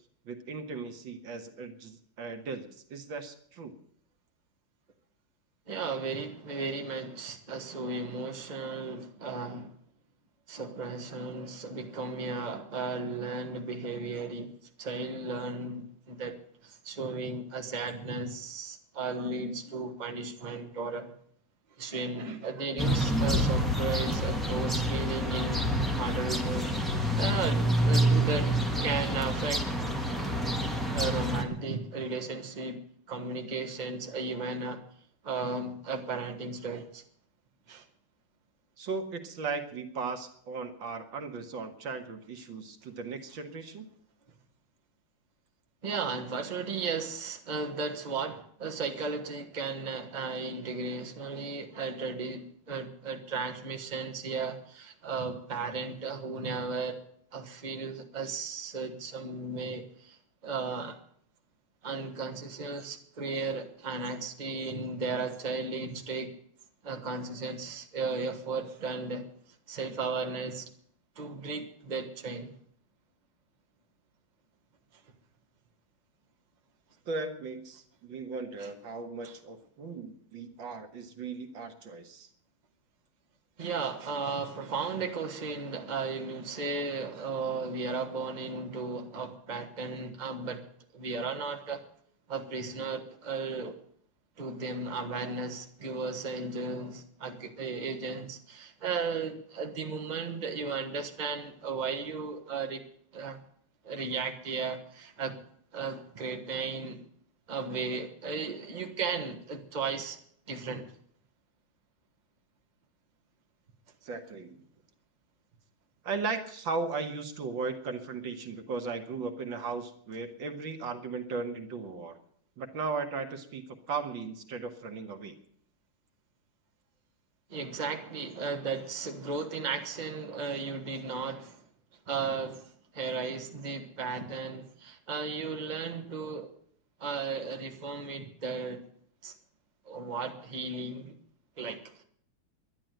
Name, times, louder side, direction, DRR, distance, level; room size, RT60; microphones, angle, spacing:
voice 1, 0.3-3.7 38.8-43.9 77.1-82.3 114.0-114.6 116.0-122.2 122.6-125.4, right 4 dB, 70° right, 6 dB, 2.0 m, -37 dB
voice 2, 5.7-9.7 10.5-21.1 21.8-25.7 26.0-26.7 27.0-28.5 28.8-29.6 30.9-32.8 33.1-34.8 35.2-37.0 37.7-37.8 45.8-57.0 57.3-60.2 60.4-61.0 61.8-66.3 66.8-69.2 69.7-70.7 71.1-72.5 78.6-78.7 79.2-79.4 83.6-90.6 90.9-91.8 92.3-93.7 94.4-102.8 103.1-103.4 103.8-105.4 105.7-107.0 107.5-110.2 110.5-110.9 127.5-131.6 132.1-136.5 137.0-138.8 139.2-139.3 139.8-141.2 141.6-142.0, right 4 dB, 25° right, 4 dB, 1.3 m, -35 dB
sound 1, 22.8-31.4, equal, ahead, 1.3 m, -28 dB
11.5 x 11.0 x 9.1 m, 0.62 s
omnidirectional pair, 2.2 m